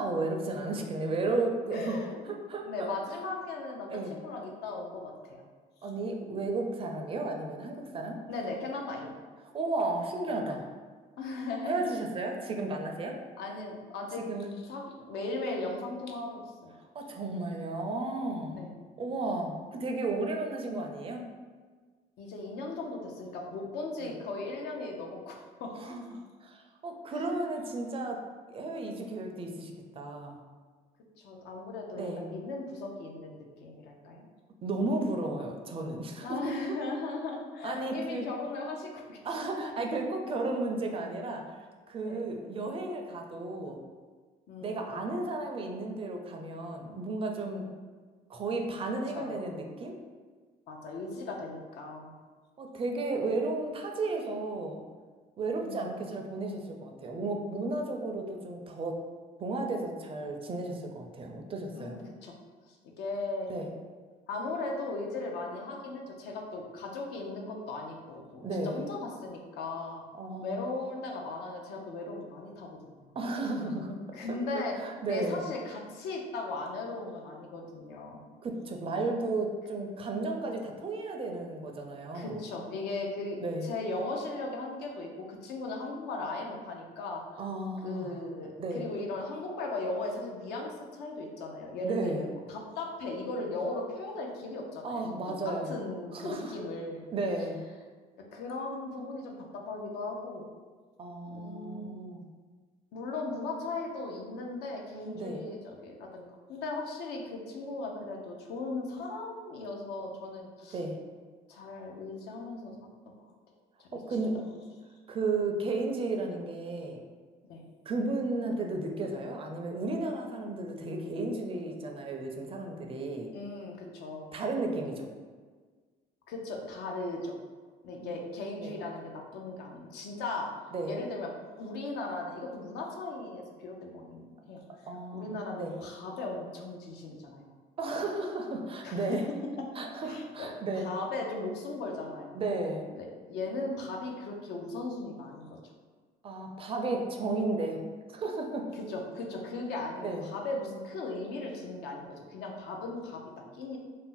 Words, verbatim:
어, 외롭진 않으시겠네. 외롭게. 네, 마지막에는 네. 남자친구랑 있다 온 것 같아요. 언니, 외국 사람이요? 아니면 한국 사람? 네네, 캐나다요. 우와, 신기하다. 헤어지셨어요? 지금 만나세요? 아니, 아직 지금 사, 매일매일 영상통화하고 있어요. 아, 정말요? 네. 우와, 그 되게 오래 만나신 거 아니에요? 이제 이 년 정도 됐으니까 못 본 지 네. 거의 일 년이 넘었고. 어, 그러면은 진짜 해외 이주 계획도 있으시겠다. 그쵸. 아무래도 약간 네. 믿는 구석이 있는 느낌이랄까요? 너무 부러워요, 저는. 아니, 이미 그, 결혼을 하시고 계시 아니, 그꼭 결혼 문제가 아니라, 네. 그, 여행을 가도 내가 아는 음, 사람이 있는 데로 가면 뭔가 좀 거의 반은 그쵸. 해결되는 느낌? 맞아, 의지가 되니까. 어, 되게 외로운 타지에서 외롭지 않게 잘 보내셨을 것 같아요. 뭔가 문화적으로도 좀 더 동화돼서 잘 지내셨을 것 같아요. 음, 어떠셨어요? 그쵸. 이게 네, 아무래도 의지를 많이 하긴 했죠. 제가 또 가족이 있는 것도 아니고, 또 진짜 네. 혼자 갔으니까 어, 외로울 때가 많았는데 제가 또 외로움을 많이 타거든요. 근데 이게 네. 사실 같이 있다고 안 외로운 건 아니거든요. 그쵸. 말도 좀 감정까지 다 통해야 되는 거잖아요. 그쵸. 이게 그 네. 제 영어 실력의 한계도 있고 그 친구는 한국말을 아예 못하니까 아, 그 그리고 네. 이런 한국말과 영어의 사실 뉘앙스 차이도 있잖아요. 예를 들면 네. 뭐 답답해 이거를 영어로 표현할 길이 없잖아요. 아, 맞아요. 똑같은 그 느낌을 네. 그런 부분이 좀 답답하기도 하고 음, 아, 물론 문화 차이도 있는데 네. 개인주의적이라든가. 근데 확실히 그 친구가 그래도 좋은 사람이어서 저는 네. 잘 의지하면서 살았던 것 같아요. 어, 자기 그, 주변. 그 개인주의라는 게 네. 그분한테도 느껴져요? 아니면 우리나라 사람들도 되게 개인주의잖아요, 요즘 사람들이. 음, 그쵸. 다른 느낌이죠? 그쵸. 다르죠. 근데 이게 네. 개인주의라는 게 나쁜 게 아니고, 진짜, 예를 네. 들면, 우리나라는, 이것도 문화 차이에서 비롯된 거긴 해요. 어, 우리나라는 네. 밥에 엄청 진심이잖아요. 네. 네. 밥에 좀 목숨 걸잖아요. 네. 근데 얘는 밥이 그렇게 우선순위가 아닌 거죠. 아, 밥이 정인데. 그죠, 그죠. 그게 아닌 거죠. 네. 밥에 무슨 큰 의미를 두는 게 아닌 거죠. 그냥 밥은 밥이다. 끼니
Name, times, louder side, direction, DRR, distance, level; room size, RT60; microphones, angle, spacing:
voice 1, 0.0-2.9 3.9-4.1 5.8-8.2 9.5-10.7 11.6-13.2 14.2-14.5 16.9-18.7 19.0-21.2 24.0-24.1 25.7-26.1 26.4-28.2 28.5-30.4 31.9-32.3 34.6-36.4 36.7-36.8 37.6-38.3 39.2-41.6 41.9-43.8 44.6-47.7 48.3-49.9 52.6-54.8 55.4-59.0 59.4-62.0 63.5-63.7 68.4-68.9 70.2-70.6 73.1-74.0 74.7-75.4 78.4-82.4 83.4-83.7 87.4-88.2 88.6-88.9 91.8-92.3 94.8-95.7 96.1-96.5 97.1-97.6 101.0-102.2 105.1-105.4 110.7-111.0 113.9-114.4 115.1-117.0 117.9-123.3 124.3-125.1 128.0-128.2 128.6-128.7 130.7-130.9 134.9-135.3 135.6-135.8 137.8-139.2 139.8-140.9 142.3-142.9 146.2-147.8 148.1-148.7 150.0-150.3, right 2 dB, 35° right, 2 dB, 0.4 m, -33 dB
voice 2, 1.7-2.4 2.7-5.4 8.3-9.2 11.2-11.9 13.4-14.2 14.6-16.7 18.5-18.7 22.2-26.0 31.2-34.2 36.2-39.2 42.0-42.2 44.5-45.2 49.1-49.6 50.7-52.1 55.6-55.9 61.7-62.3 62.7-63.5 64.3-70.0 70.4-73.1 74.1-74.8 75.1-78.2 82.1-87.2 87.8-95.2 95.5-97.1 98.2-100.4 101.3-101.9 102.9-110.8 111.5-112.8 113.2-113.3 113.8-113.9 114.2-114.4 117.5-117.6 123.3-124.3 126.3-127.4 127.8-130.5 130.9-131.3 131.6-137.5 138.8-139.2 140.0-140.5 140.7-142.4 143.0-145.6 148.7-153.8, left 2 dB, 80° left, 0 dB, 0.6 m, -38 dB
2.6 x 2.0 x 3.8 m, 1.5 s
cardioid pair, 110°, 17 cm